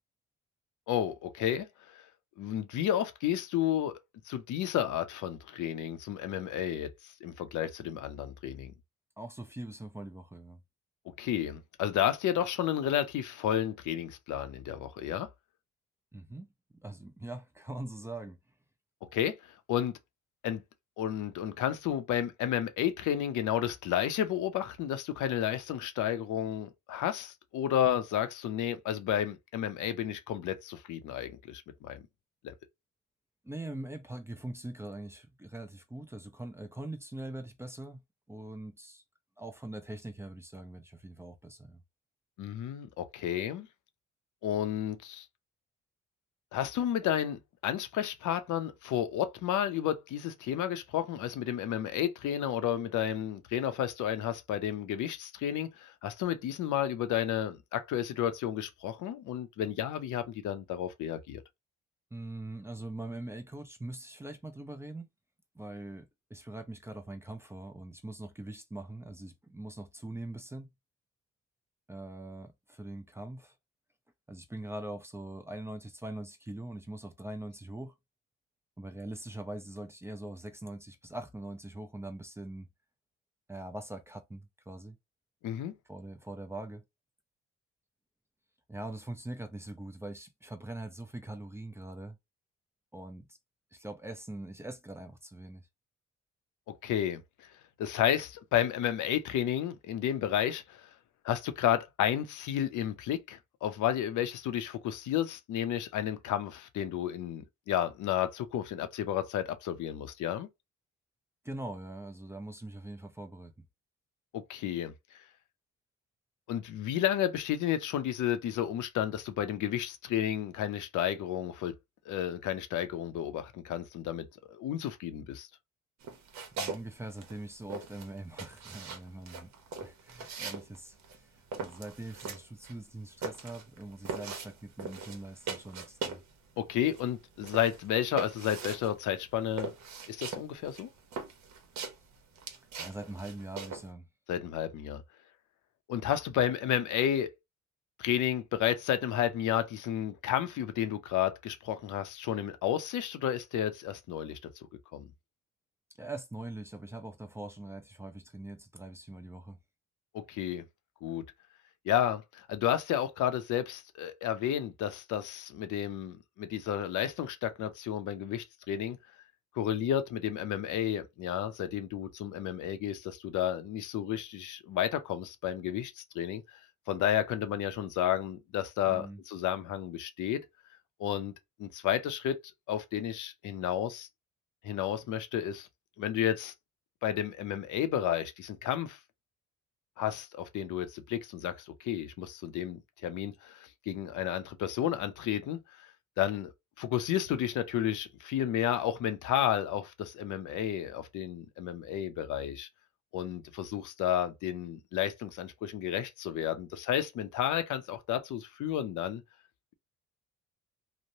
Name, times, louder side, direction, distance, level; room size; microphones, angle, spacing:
voice 1, 0.9-2.0 2.4-3.9 4.3-8.7 11.2-15.3 19.0-19.4 19.7-19.9 20.4-20.6 21.0-32.1 32.4-32.5 42.4-43.7 44.4-45.3 46.5-61.4 85.4-85.7 96.7-97.5 97.8-100.8 101.2-110.5 114.3-114.9 116.5-121.7 122.1-125.5 136.6-139.7 140.1-140.9 144.3-145.0 145.9-147.3 148.0-154.7 154.9-155.1 160.1-160.6 161.0-161.2 161.8-169.0 169.5-176.6 176.9-180.4 181.0-181.3 181.6-182.4 182.7-184.1 184.6-185.7 186.0-186.5 187.0-189.0 190.0-195.9 196.2-196.5 196.8-202.7 203.1-209.2, left 11 dB, 80° left, 0.6 m, -32 dB
voice 2, 9.2-10.6 16.1-16.5 16.8-18.4 33.4-38.0 38.3-39.0 39.4-41.8 62.1-65.1 65.5-70.7 71.9-73.5 74.3-78.0 78.8-82.7 83.5-85.0 85.9-86.8 88.7-92.2 92.9-93.3 93.7-95.7 111.4-113.5 126.6-129.5 129.8-131.3 131.6-136.2 142.8-144.1 156.0-159.6 178.8-179.2, right 1 dB, 10° right, 0.5 m, -42 dB
sound 1, 126.0-126.8 127.1-136.3 136.6-143.9, right 4 dB, 65° right, 0.9 m, -40 dB
3.0 x 2.1 x 2.6 m
cardioid pair, 90°, 30 cm